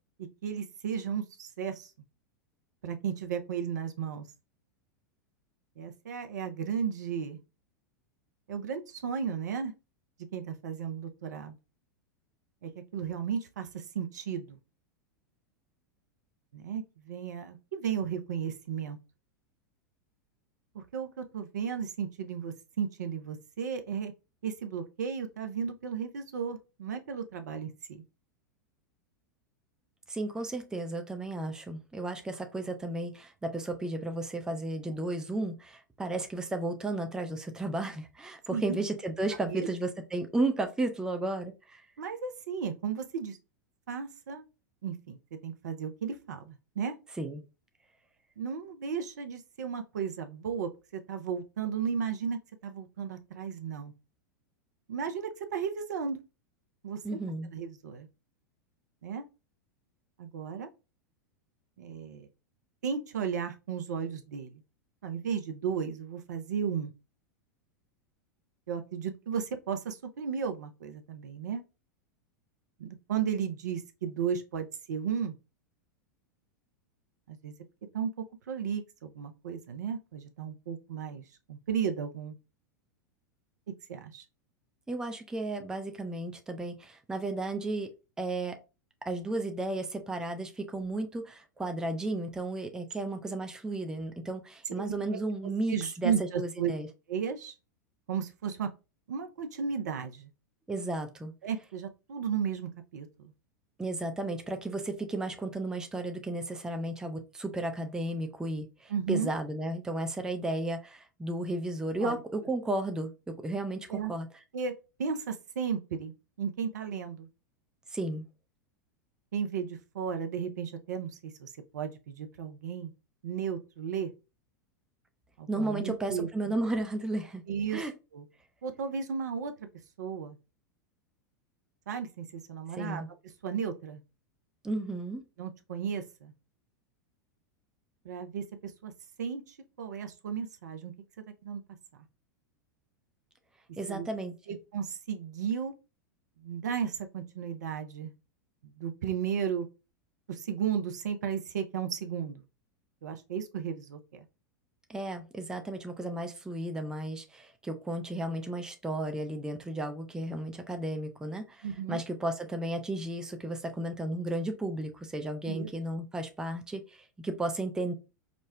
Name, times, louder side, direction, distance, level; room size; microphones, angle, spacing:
voice 1, 0.2-1.9 2.8-4.3 5.8-7.4 8.5-9.7 10.3-11.6 12.6-14.6 16.5-19.0 20.7-24.1 24.4-28.0 38.5-38.8 39.5-39.7 42.0-43.4 43.9-44.5 44.8-47.0 48.4-53.9 54.9-56.2 56.8-57.0 57.5-58.1 59.0-59.3 60.2-60.7 61.8-62.3 62.8-64.6 65.0-66.9 68.7-71.6 72.8-75.3 77.3-77.5 77.9-78.1 78.5-82.4 83.9-84.2 94.7-94.8 95.7-96.7 97.1-97.5 98.1-98.7 99.1-100.3 101.4-103.3 108.9-109.3 112.0-112.2 113.9-114.1 114.5-114.7 115.0-116.1 116.4-117.3 119.3-122.9 123.2-124.1 125.4-126.3 127.5-127.8 128.1-128.2 128.6-129.7 130.0-130.4 131.9-133.0 133.4-134.0 135.4-136.3 138.0-138.9 139.2-140.9 141.4-141.6 143.9-144.1 144.5-145.7 146.4-148.1 148.6-149.7 150.3-152.4 153.0-154.2 161.6-162.0 165.5-165.7, right 7 dB, 65° right, 0.5 m, -34 dB
voice 2, 30.1-41.8 47.2-47.4 57.0-57.5 84.9-87.9 88.2-88.6 89.0-96.9 100.7-101.3 103.8-114.3 117.9-118.2 125.5-127.4 127.7-127.9 132.8-133.1 134.6-135.2 143.8-144.6 154.9-167.9, right 2 dB, 5° right, 0.4 m, -34 dB
4.9 x 2.1 x 2.2 m
figure-of-eight pair, 90°, 10 cm